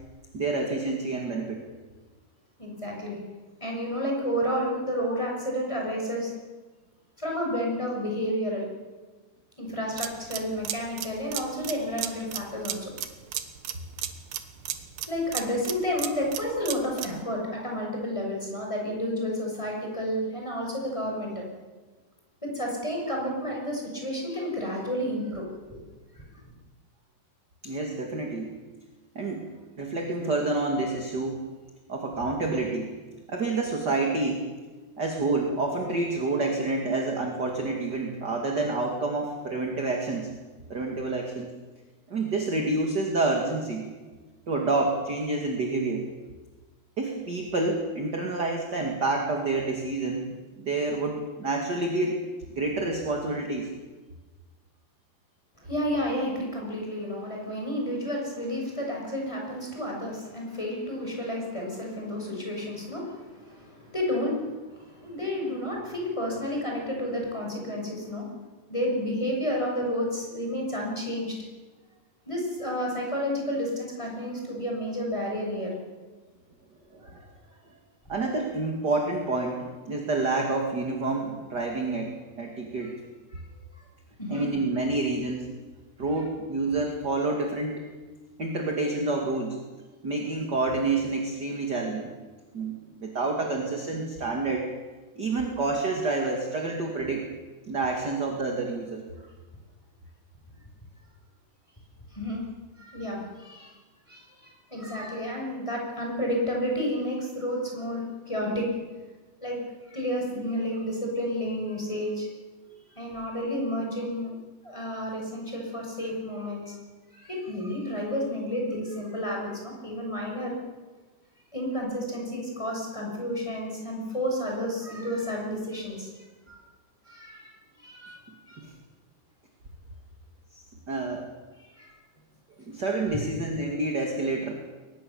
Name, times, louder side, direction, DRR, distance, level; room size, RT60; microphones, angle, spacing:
voice 1, 0.3-1.6 27.6-28.5 29.1-29.5 29.8-31.4 31.9-32.9 33.3-34.4 35.0-40.3 40.7-41.5 42.1-43.8 44.5-46.0 47.0-52.2 52.6-53.7 76.9-77.3 78.1-82.1 82.4-82.9 84.3-85.5 86.0-87.8 88.4-89.6 90.0-92.1 92.5-92.7 93.0-94.7 95.2-97.3 97.7-99.0 128.6-128.7 130.9-131.3 132.7-134.5, right 3 dB, 30° right, 1 dB, 2.0 m, -28 dB
voice 2, 2.6-3.2 3.6-6.3 7.2-8.7 9.6-12.9 15.1-21.4 22.4-25.8 26.1-26.2 55.6-68.4 68.7-71.3 72.3-75.7 82.8-83.0 83.3-83.4 83.7-83.8 84.2-84.5 102.1-102.4 102.8-103.7 104.1-108.7 109.4-109.6 109.9-112.3 112.9-114.3 114.6-116.8 117.1-120.6 121.5-126.1 126.5-126.6 127.0-128.6 131.7-132.0, equal, 5° left, -1 dB, 6.2 m, -31 dB
sound 1, 9.9-17.2, right 12 dB, 70° right, 3.0 m, -35 dB
22.5 x 20.0 x 7.2 m, 1.3 s
omnidirectional pair, 5.0 m